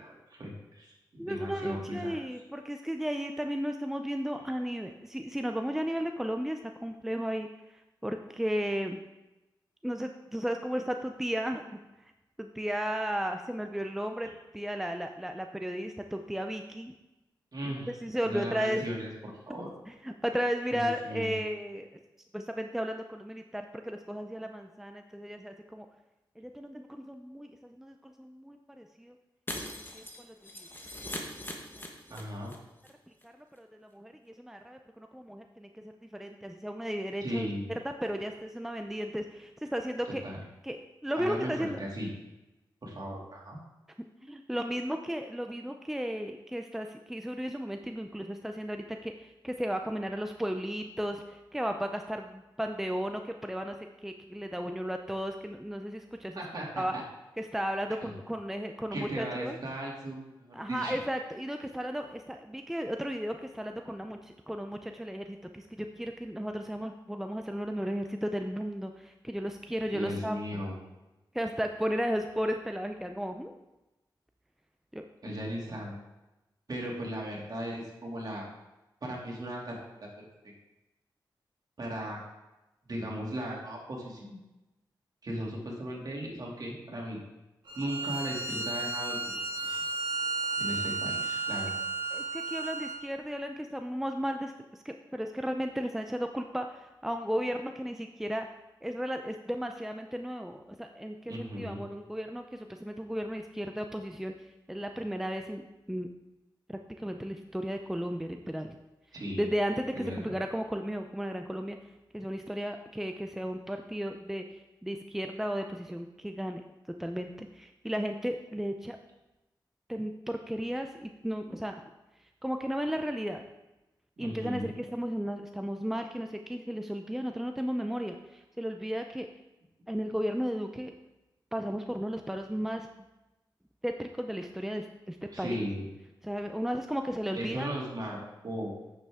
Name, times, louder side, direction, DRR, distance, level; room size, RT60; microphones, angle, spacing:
voice 1, 0.0-2.2 17.5-17.9 18.2-19.7 20.7-21.3 32.1-32.5 37.2-37.7 40.1-40.4 41.2-41.5 41.8-42.1 42.8-43.6 56.3-57.0 58.0-58.1 58.9-61.0 69.9-70.7 75.2-76.0 76.7-78.5 79.0-79.8 81.8-82.2 82.9-84.5 85.2-87.2 87.8-89.8 90.6-91.7 101.3-101.8 109.1-109.4 109.9-110.3 124.2-124.7 135.3-135.9 137.3-138.7, equal, 50° right, -2 dB, 2.5 m, -37 dB
voice 2, 1.2-7.5 8.0-9.0 9.8-11.8 12.4-14.3 14.5-16.9 17.6-17.7 18.0-18.8 19.9-21.9 22.3-25.9 26.4-29.1 29.6-30.7 33.2-37.5 37.8-40.2 40.6-41.8 44.2-53.8 54.0-56.4 56.8-56.9 57.4-59.6 60.5-70.6 71.3-73.5 74.9-75.0 92.1-94.5 94.8-98.5 98.8-104.3 104.7-105.6 105.9-106.1 106.7-108.8 109.4-111.8 112.1-116.6 117.0-119.0 119.9-121.8 122.4-123.4 124.2-129.3 129.9-130.9 131.5-132.9 133.8-135.6 136.2-137.7, equal, 5° right, 5 dB, 0.5 m, -34 dB
Shatter, 29.5-32.6 32.8-32.9 33.2-33.3, left 1 dB, 25° left, 1.3 m, -41 dB
Bowed string instrument, 87.7-93.0, right 3 dB, 70° right, 1.7 m, -33 dB
8.8 x 6.8 x 3.6 m, 1.0 s
cardioid pair, 70°, 8 cm